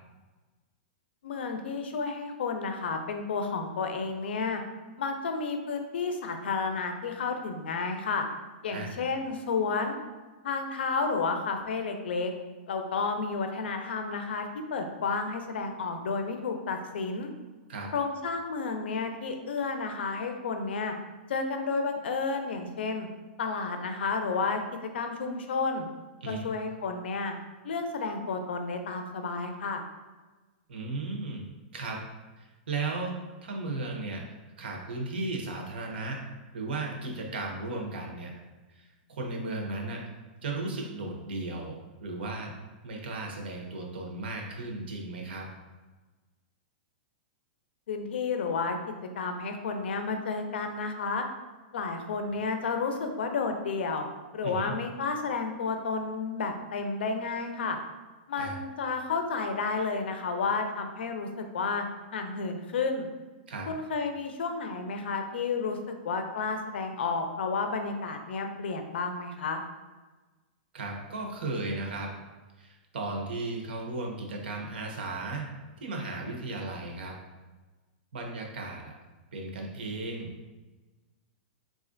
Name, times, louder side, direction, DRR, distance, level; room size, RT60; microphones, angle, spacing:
voice 1, 1.2-4.6 5.0-8.3 8.6-10.0 10.4-12.3 12.7-14.5 14.7-17.3 17.9-20.9 21.3-23.1 23.4-24.6 24.9-25.9 26.3-27.3 27.6-29.8 47.9-48.8 49.2-51.2 51.7-54.1 54.3-57.8 58.3-61.9 62.1-63.1 63.7-69.6, left 4 dB, 85° left, 6 dB, 0.5 m, -31 dB
voice 2, 30.7-31.4 31.7-32.0 32.4-34.2 34.6-36.2 36.5-38.3 38.7-40.0 40.4-42.5 42.8-45.5 54.4-54.7 58.4-58.6 63.5-63.7 70.7-72.1 72.6-75.4 75.8-77.2 78.1-78.9 79.3-80.3, right 2 dB, 80° right, 0 dB, 0.8 m, -35 dB
4.1 x 2.4 x 2.5 m, 1.2 s
supercardioid pair, 175°, 6 cm